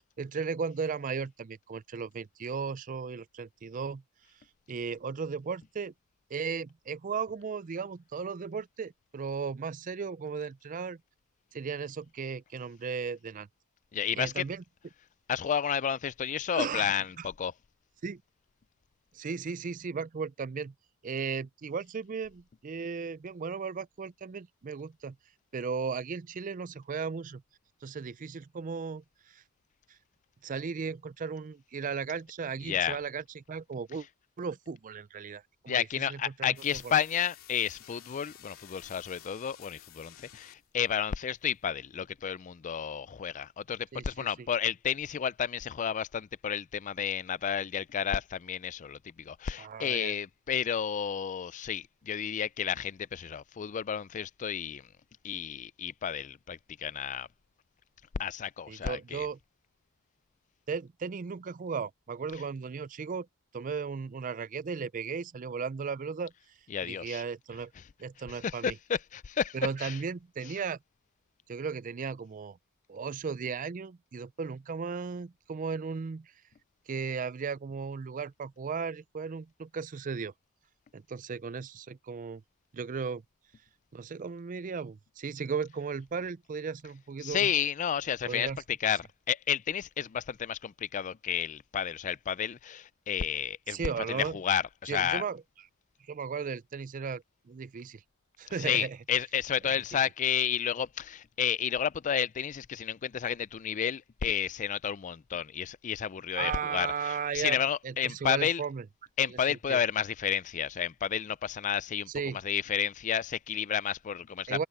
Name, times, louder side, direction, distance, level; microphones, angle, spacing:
voice 1, 0.2-4.0 4.7-5.9 6.3-11.0 11.5-13.5 14.1-14.6 16.5-17.3 18.0-18.2 19.1-20.7 21.0-25.2 25.5-27.4 27.8-29.4 30.4-34.1 34.4-36.6 36.8-36.9 43.9-44.5 49.6-50.1 58.7-59.4 60.7-63.3 63.5-66.3 66.8-67.7 68.0-68.8 69.5-70.8 71.5-72.6 72.9-76.3 76.9-80.3 80.9-82.4 82.7-83.2 83.9-87.5 88.2-88.6 93.7-94.4 94.9-95.4 96.1-98.0 98.4-99.0 106.4-108.8 109.3-109.8 112.1-112.4 114.5-114.6, right 5 dB, 35° right, 0.4 m, -36 dB
voice 2, 13.9-14.4 15.3-17.5 32.6-33.0 35.7-54.8 55.2-57.3 58.2-59.3 66.7-67.2 68.3-69.5 69.8-70.0 87.2-88.5 88.8-93.8 94.1-95.2 98.6-108.6 109.2-112.1 112.4-114.6, left 8 dB, 35° left, 0.3 m, -31 dB
sound 1, 36.6-40.9, left 11 dB, 70° left, 2.7 m, -53 dB
head